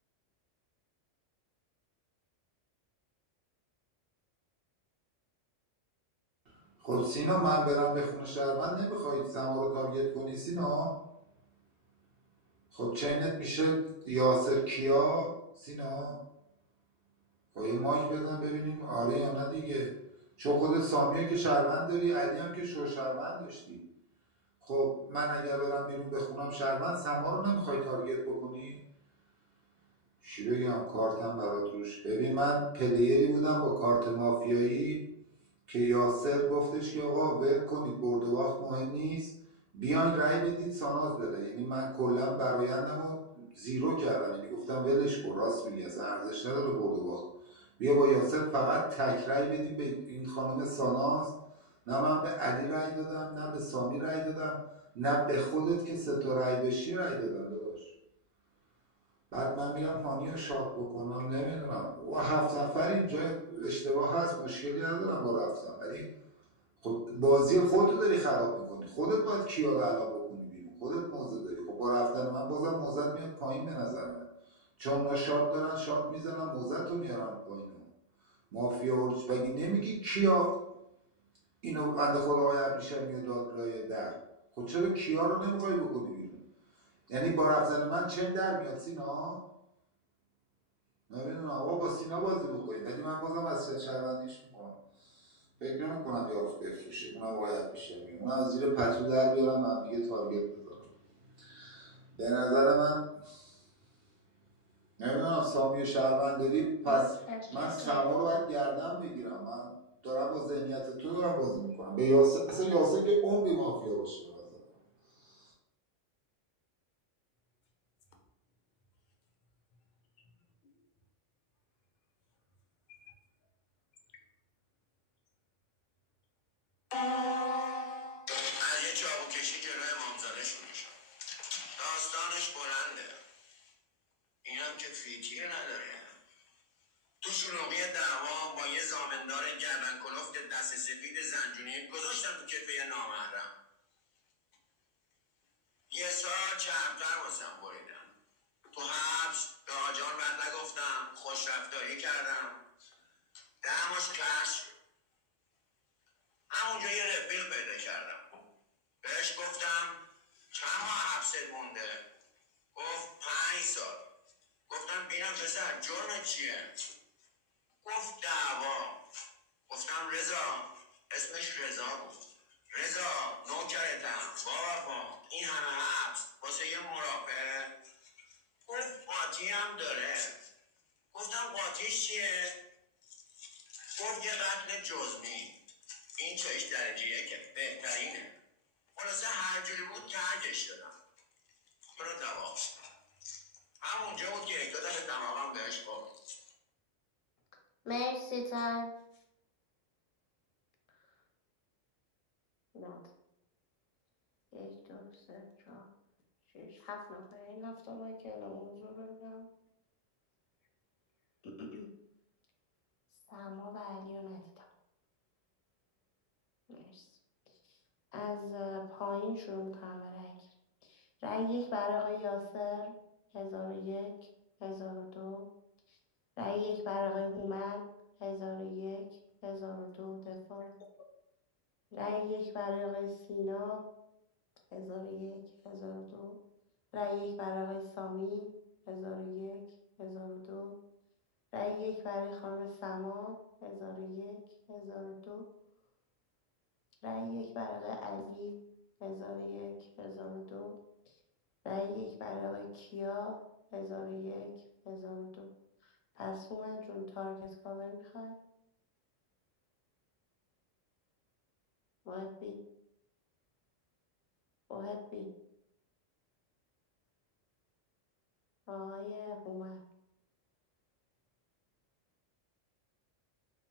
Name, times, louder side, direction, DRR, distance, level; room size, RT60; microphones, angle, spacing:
voice 1, 6.8-10.9 12.7-13.8 14.0-15.3 15.6-16.1 17.5-19.9 20.4-23.8 24.7-28.8 30.2-35.0 35.7-39.3 39.7-47.2 47.5-51.3 51.9-54.5 54.9-57.7 59.3-66.0 66.8-74.2 74.8-77.8 78.5-80.5 81.6-84.1 84.6-86.3 87.1-89.4 91.1-94.7 95.6-100.8 101.4-103.0 103.2-103.5 105.0-107.0 107.5-109.7 110.0-114.4, right 2 dB, 60° right, -5 dB, 0.8 m, -31 dB
voice 2, 106.5-108.4 197.8-198.9 202.7-203.0 204.5-205.9 206.5-209.5 211.4-211.9 213.3-214.7 216.7-217.1 218.1-220.3 220.8-223.0 223.3-224.1 224.6-225.5 225.9-226.0 226.4-227.8 228.2-229.0 229.4-230.7 231.9-233.8 234.7-236.4 236.9-238.5 238.9-239.6 240.0-240.7 241.5-244.4 244.7-245.4 247.0-248.5 249.0-250.7 251.6-253.4 253.7-254.5 254.8-255.5 255.8-258.3 262.1-262.6 264.7-265.3 268.7-269.8, left 4 dB, 85° left, 3 dB, 0.9 m, -40 dB
voice 3, 126.9-133.6 134.4-136.2 137.2-143.5 145.9-148.1 148.7-152.9 153.3-154.7 156.5-158.4 159.0-160.1 160.5-162.0 162.8-164.0 164.7-166.9 167.9-169.3 169.7-170.8 171.1-172.3 172.7-178.1 178.7-180.5 181.1-182.5 183.1-185.5 185.9-188.3 189.0-191.0 191.8-192.9 193.2-193.4 193.8-196.4, left 4 dB, 60° left, 2 dB, 0.6 m, -37 dB
2.8 x 2.1 x 2.8 m, 0.79 s
omnidirectional pair, 1.3 m